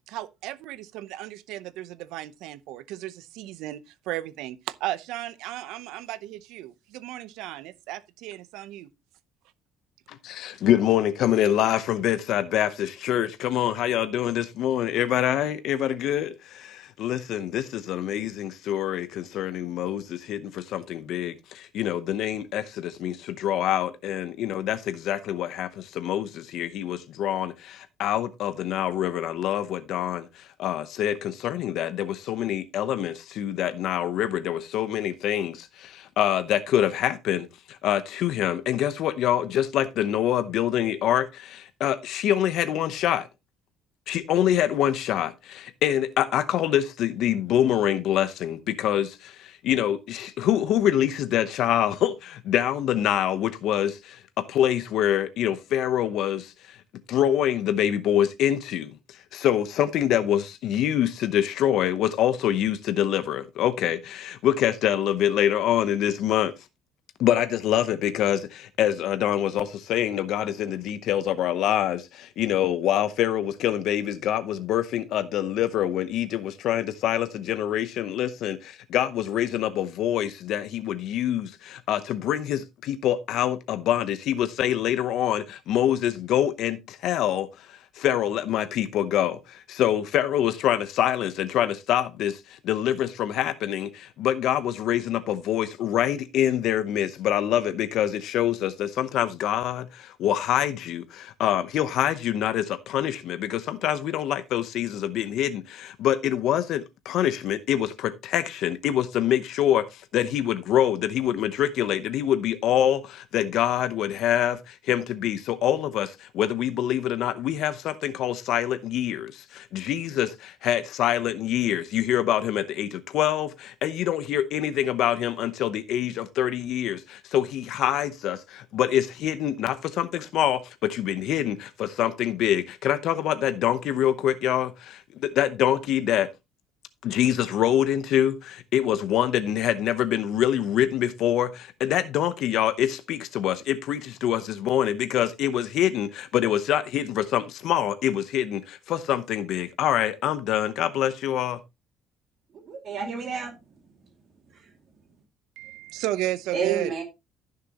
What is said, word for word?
however it is coming, to understand that there's a divine plan for it, because there's a season for everything. Uh, Sean, I, I'm I'm about to hit you. Good morning, Sean. It's after ten. It's on you. Good morning, coming in live from Bedside Baptist Church. Come on, how y'all doing this morning? Everybody all right? Everybody good? Listen, this is an amazing story concerning Moses hidden for something big. You know, the name Exodus means to draw out, and, you know, that's exactly what happens to Moses here. He was drawn out of the Nile River, and I love what Don uh, said concerning that. There were so many elements to that Nile River. There were so many things uh, that could have happened uh, to him. And guess what, y'all? Just like the Noah building the ark, uh, she only had one shot. She only had one shot. And I, I call this the, the boomerang blessing because, you know, sh- who, who releases that child down the Nile, which was a place where, you know, Pharaoh was throwing the baby boys into. So something that was used to destroy was also used to deliver. Okay, we'll catch that a little bit later on in this month. But I just love it because, as uh, Don was also saying, you know, God is in the details of our lives. You know, while Pharaoh was killing babies, God was birthing a deliverer. When Egypt was trying to silence a generation, listen, God was raising up a voice that he would use uh, to bring his people out of bondage. He would say later on, Moses, go and tell Pharaoh, let my people go. So Pharaoh was trying to silence and trying to stop this deliverance from happening, but God was raising up a voice right in their midst. But I love it because it shows us that sometimes God will hide you. Um, he'll hide you not as a punishment, because sometimes we don't like those seasons of being hidden, but it wasn't punishment, it was protection. It was to make sure that he would grow, that he would matriculate, that he would be all that God would have him to be. So all of us, whether we believe it or not, we have something called silent years. Jesus had silent years. You hear about him at the age of twelve, and you don't hear anything about him until the age of thirty years. So he hides us, but it's hidden not for something small, but you've been hidden for something big. Can I talk about that donkey real quick, y'all? Th- that donkey that Jesus rode into, it was one that had never been really ridden before. And that donkey, y'all, it speaks to us. It preaches to us this morning because it was hidden, but it was not hidden for something small. It was hidden for something big. All right, I'm done. God bless you all. Can y'all hear me now? So good, so good. Amen.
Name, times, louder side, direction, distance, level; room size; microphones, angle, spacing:
voice 1, 0.1-8.9 155.6-156.9, right 15 dB, 85° right, 0.7 m, -34 dB
voice 2, 10.1-43.3 44.1-56.8 57.1-66.5 67.2-136.3 137.0-151.6, left 11 dB, 60° left, 0.8 m, -25 dB
voice 3, 152.7-153.5 154.5-154.7 156.5-157.0, right 6 dB, 40° right, 2.4 m, -30 dB
15.0 x 6.7 x 2.9 m
cardioid pair, 170°, 0 cm